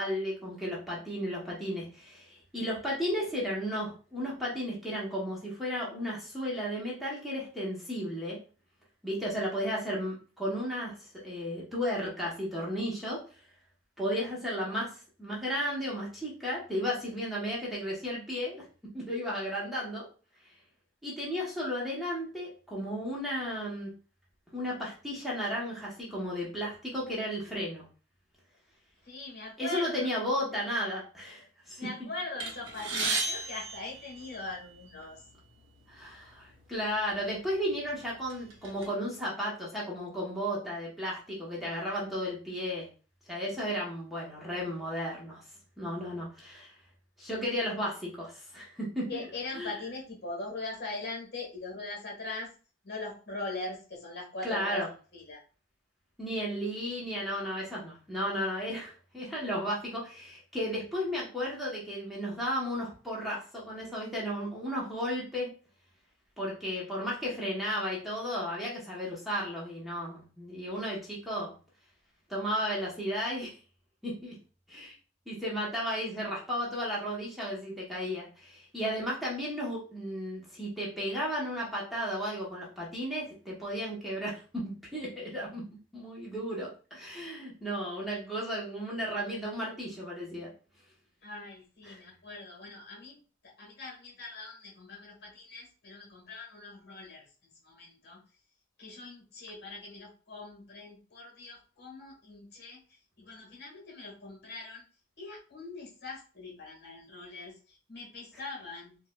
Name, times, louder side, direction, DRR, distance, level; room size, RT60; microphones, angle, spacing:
voice 1, 0.0-8.4 9.0-13.4 14.0-14.9 15.2-18.7 18.9-20.1 21.0-23.9 24.5-27.8 29.6-31.9 35.9-42.9 43.3-45.4 45.8-46.7 47.2-49.2 49.5-49.8 54.4-54.9 56.2-65.5 66.4-71.5 72.3-73.6 74.0-74.3 74.7-75.0 75.3-85.6 85.9-90.5 91.8-92.0, equal, ahead, -6 dB, 0.9 m, -34 dB
voice 2, 29.0-30.1 31.8-35.2 49.1-52.5 52.8-54.8 55.1-55.4 91.2-93.2 93.4-97.2 97.6-98.2 98.8-102.8 103.2-104.8 105.2-109.0, left 3 dB, 55° left, -1 dB, 1.3 m, -41 dB
sound 1, 32.4-34.7 35.6-35.7 36.0-36.2 37.0-37.2 37.7-38.9, right 3 dB, 70° right, 0.8 m, -34 dB
4.6 x 2.2 x 2.2 m, 0.37 s
head